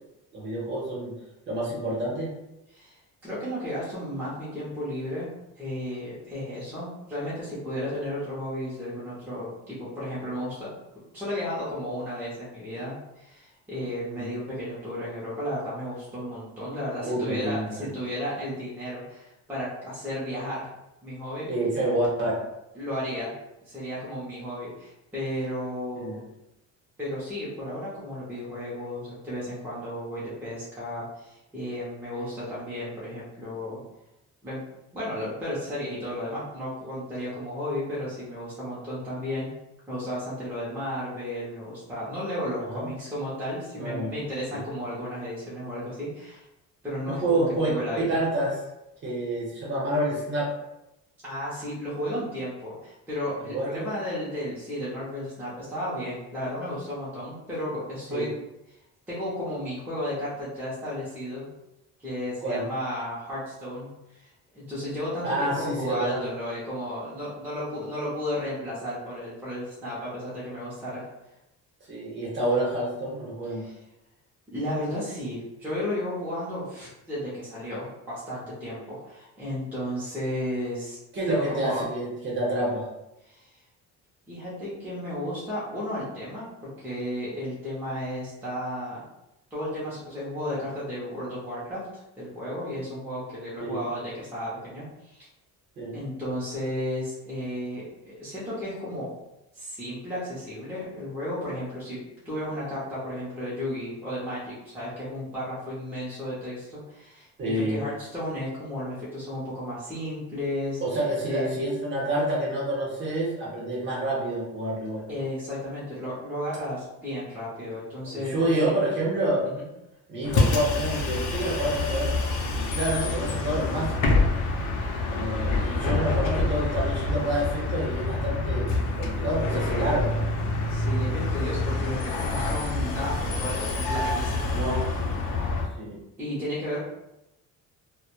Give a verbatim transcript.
Los videojuegos son lo más importante. Creo que en lo que gasto más mi tiempo libre eh, es eso. Realmente si pudiera tener otro hobby de algún otro tipo, por ejemplo, me gusta, solo he viajado como una vez en mi vida. Eh, me di un pequeño tour en Europa, la verdad me gustó un montón. La verdad, si Uh, qué tuviera, si lindo. tuviera el dinero para hacer viajar mi hobby, Eh, yo igual. lo haría. Sería como mi hobby. Pero, Eh, pero sí, por ahora como los videojuegos, de vez en cuando voy de pesca. Eh, me gusta también, por ejemplo, me- bueno, lo- ver series y todo lo demás. No contaría como hobby, pero sí me gusta un montón también. Me gusta bastante lo de Marvel, me gusta, no leo los Ajá. cómics como tal, sí me, me Bueno, interesan sí. como algunas ediciones o algo así, pero no Yo es como juego que un tengo jueguito el de hábito. cartas que se llama Marvel Snap. Ah, sí, lo jugué un tiempo, pero ¿Lo el jugaste? problema del, del, sí, del Marvel Snap estaba bien, la verdad me gustó un montón, pero estoy, Sí. tengo como mi juego de cartas ya establecido, que se ¿Cuál? llama Hearthstone. Entonces llevo tanto Ah, tiempo sí, sí, verdad. jugándolo y como no, no lo, pu- no lo pude reemplazar por el, por el Snap a pesar de que me gustara. Sí, y está bueno Hearthstone, es bueno. La verdad sí, yo lo llevo jugando uf, desde que salió, bastante tiempo. Entonces ¿Qué es lo tengo que te como, hace que, que te atrapa? fíjate que me gusta, uno, el tema, porque el tema está, todo el tema es, es un juego de cartas de World of Warcraft, del juego, y es un juego que lo he Sí, jugado desde que estaba pequeño. sí. Entonces, eh, siento que es como simple, accesible el juego. Por ejemplo, si tú ves una carta, por ejemplo, de Yugi o de Magic, sabes que es un párrafo inmenso de texto, mientras que Sí. Hearthstone es como los efectos son un poco más simples. O sea que si, la- eh, si es una carta que no conoces, aprendés más rápido a jugarlo igual. Exactamente, lo, lo agarras bien rápido. El Entonces, Yu-Gi-Oh, por ejemplo, ujú. mi hijo juega con él y le digo, ¿qué quiero jugar con vos? Y claro, no se conoce todos los mazos. Eh, y yo me lo conozco todo, está leyendo cada efecto y es bastante complicado, pero se hace largo. Sí, es bien tedioso porque los efectos son, ah, bueno, son larguísimos. Sí. Y tiene que ver.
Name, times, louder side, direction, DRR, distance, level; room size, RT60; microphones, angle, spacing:
voice 1, 0.3-1.1 1.5-2.3 14.2-14.3 17.0-17.9 21.5-22.3 25.9-26.2 42.6-42.9 43.8-44.1 47.1-47.7 48.0-48.5 49.0-50.5 53.5-53.8 58.1-58.3 62.4-62.7 65.2-66.2 71.9-73.7 81.1-82.8 93.6-93.8 95.8-96.0 107.4-107.8 110.8-115.0 118.1-119.5 120.1-122.1 122.5-124.0 125.1-130.1 134.5-134.9 135.8-136.0, right 1 dB, 35° right, -5 dB, 0.8 m, -28 dB
voice 2, 2.7-10.7 11.1-20.7 21.0-21.5 22.7-23.3 23.6-26.2 27.0-33.8 34.4-34.6 34.9-39.5 39.9-46.5 46.8-48.2 51.2-58.4 59.1-61.5 62.0-71.1 73.5-73.7 74.5-81.0 81.3-81.9 83.3-83.6 84.3-89.0 89.5-95.3 95.9-99.1 99.5-102.0 102.2-110.8 111.2-111.5 115.1-118.7 119.4-119.6 130.7-135.0 136.2-136.8, left 1 dB, 5° right, -9 dB, 0.5 m, -33 dB
Bus, 120.2-135.7, left 3 dB, 70° left, 0.5 m, -27 dB
2.1 x 2.0 x 2.9 m, 0.89 s
cardioid pair, 170°, 30 cm